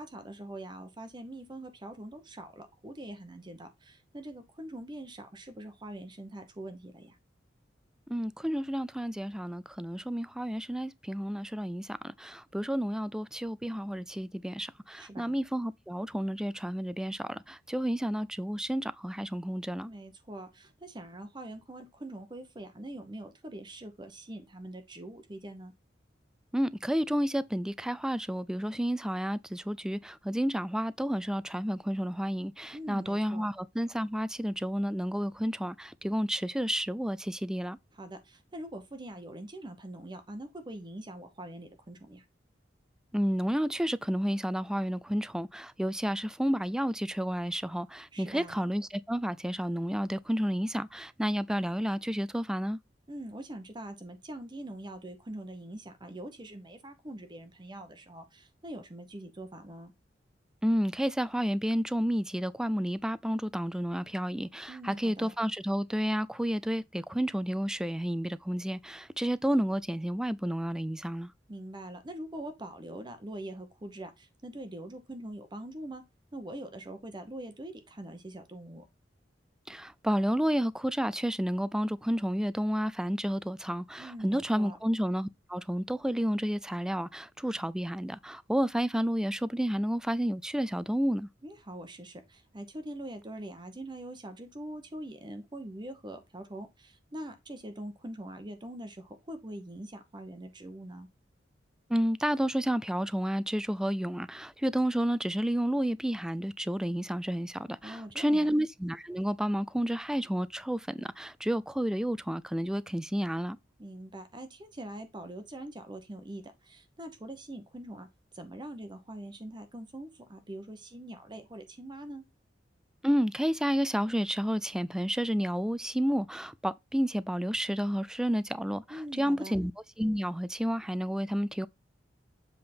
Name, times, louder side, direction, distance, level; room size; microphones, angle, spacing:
voice 1, 0.0-7.2 14.9-15.3 19.8-25.7 32.7-33.5 37.9-42.2 48.1-48.6 53.1-59.9 64.7-65.3 71.5-76.0 76.3-78.8 84.0-84.8 91.4-101.1 107.8-108.5 113.8-118.1 118.3-122.2 128.9-129.5, right 1 dB, 25° right, 0.9 m, -43 dB
voice 2, 8.1-19.9 26.5-37.8 43.1-52.8 60.6-71.3 79.7-91.3 101.9-113.6 123.0-129.7 130.0-131.7, equal, 5° right, 0.3 m, -31 dB
7.6 x 3.6 x 4.3 m
head